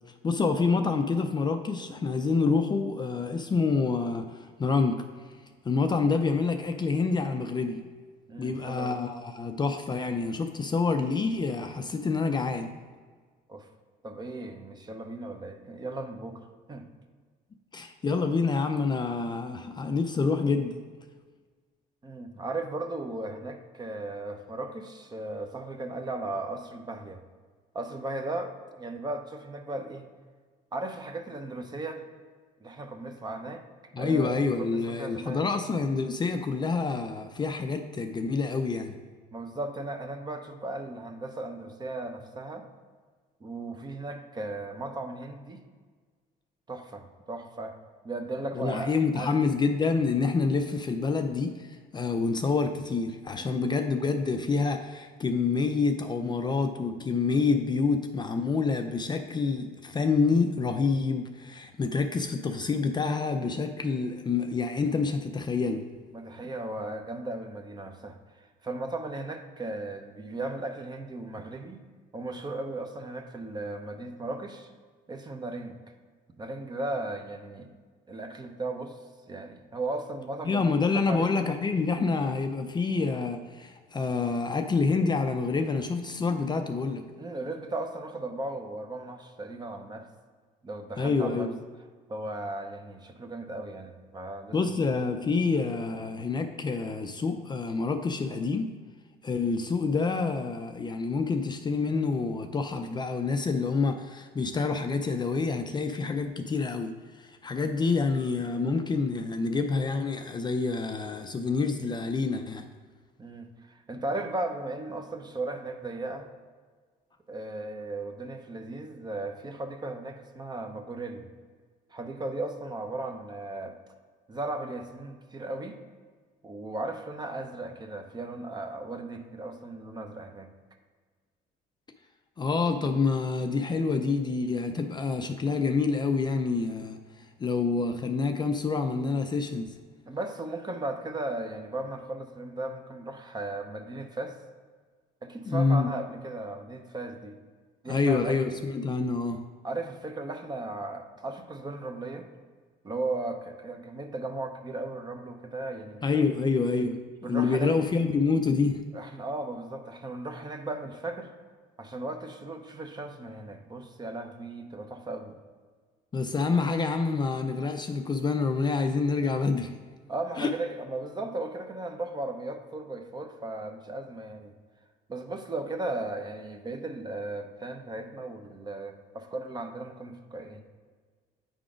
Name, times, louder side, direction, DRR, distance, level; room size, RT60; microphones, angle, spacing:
voice 1, 0.2-5.0 5.6-7.8 8.4-12.7 17.7-20.8 33.9-39.0 48.5-65.9 80.5-87.1 91.0-91.5 94.5-98.7 99.2-112.7 132.4-139.8 145.5-145.9 147.9-149.4 156.0-157.0 157.3-158.8 166.1-169.7 170.4-170.5, left 4 dB, 25° left, 6 dB, 0.5 m, -27 dB
voice 2, 8.3-9.0 13.5-13.7 14.0-16.4 16.7-16.9 22.0-27.2 27.7-30.1 30.7-32.0 32.6-33.6 34.0-35.4 39.3-42.7 43.4-45.6 46.7-47.7 48.0-49.3 53.4-53.6 66.1-71.8 72.1-74.7 75.1-75.8 76.4-77.7 78.1-79.0 79.3-80.7 80.9-81.3 87.2-90.1 90.6-91.5 92.1-94.7 113.2-116.3 117.3-121.3 121.9-123.7 124.3-125.8 126.4-130.5 140.1-144.4 145.2-147.4 147.8-148.4 149.6-152.3 152.8-156.0 157.2-157.7 158.9-161.3 161.8-165.4 170.1-174.5 175.1-180.6, right 2 dB, 25° right, 6 dB, 0.7 m, -36 dB
8.5 x 3.8 x 5.0 m, 1.5 s
cardioid pair, 110°, 17 cm